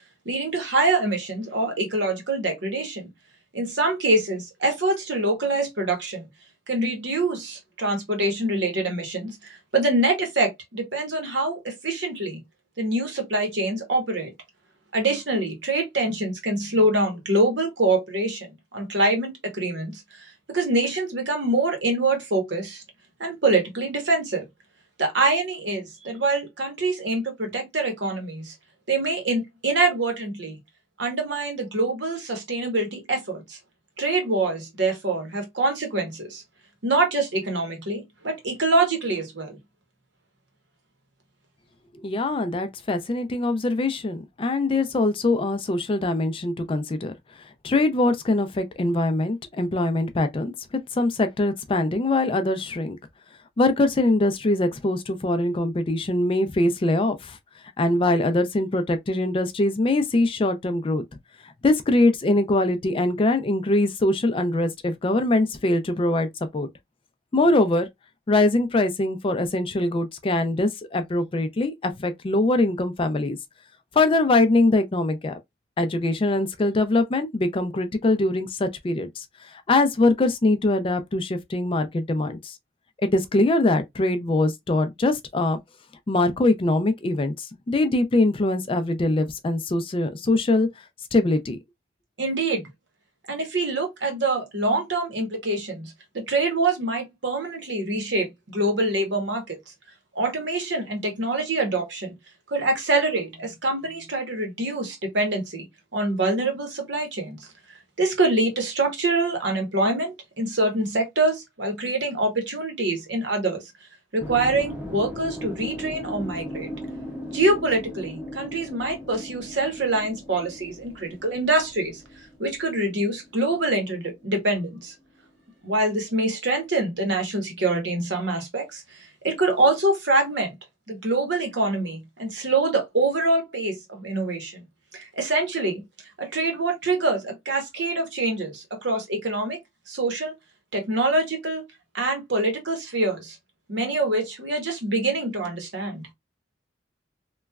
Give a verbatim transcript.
leading to higher emissions or ecological degradation. In some cases, efforts to localize production can reduce transportation related emissions, but the net effect depends on how efficiently the new supply chains operate. Additionally, trade tensions can slow down global cooperation on climate agreements because nations become more inward focused and politically defensive. The irony is that while countries aim to protect their economies, they may in- inadvertently undermine the global sustainability efforts. Trade wars, therefore, have consequences, not just economically, but ecologically as well. Yeah, that's fascinating observation. And there's also a social dimension to consider. Trade wars can affect environment, employment patterns, with some sectors expanding while others shrink. Workers in industries exposed to foreign competition may face layoff, and while others in protected industries may see short-term growth. This creates inequality and can increase social unrest if governments fail to provide support. Moreover, rising pricing for essential goods can disappropriately affect lower income families, further widening the economic gap. Education and skill development become critical during such periods, as workers need to adapt to shifting market demands. It is clear that trade was not just a macroeconomic events; they deeply influence everyday lives and socio- social stability. Indeed. And if we look at the long term implications, the trade wars might permanently reshape global labor markets. Automation and technology adoption could accelerate as companies try to reduce dependency on vulnerable supply chains. This could lead to structural unemployment in certain sectors while creating opportunities in others, requiring workers to retrain or migrate. Geopolitically, countries might pursue self reliance policies in critical industries, which could reduce global interdependence. While this may strengthen the national security in some aspects, it could also fragment the global economy and slow the overall pace of innovation. Essentially, a trade war triggers a cascade of changes across economic, social, technological, and political spheres, many of which we are just beginning to understand.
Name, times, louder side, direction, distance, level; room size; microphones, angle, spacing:
voice 1, 0.2-3.1 3.5-6.3 6.7-12.4 12.8-14.3 14.9-22.8 23.2-24.5 25.0-28.5 28.9-30.6 31.0-33.6 34.0-36.4 36.8-39.6 92.2-92.7 93.3-99.6 100.1-102.2 102.5-105.7 105.9-107.4 108.0-113.6 114.1-116.7 117.3-122.0 122.4-124.9 125.6-130.5 130.9-134.6 134.9-135.8 136.2-139.6 139.9-140.3 140.7-141.7 141.9-143.4 143.7-146.1, right 2 dB, 70° right, 1.0 m, -25 dB
voice 2, 42.0-47.1 47.6-50.5 50.9-53.0 53.6-57.4 57.8-61.1 61.6-66.3 66.5-66.7 67.3-67.9 68.3-73.4 73.9-75.3 75.8-82.6 83.0-85.6 86.1-90.7 91.1-91.6, left 2 dB, 30° left, 0.4 m, -22 dB
sound 1, 114.2-124.4, left 1 dB, 10° right, 0.6 m, -38 dB
3.0 x 2.2 x 2.2 m
head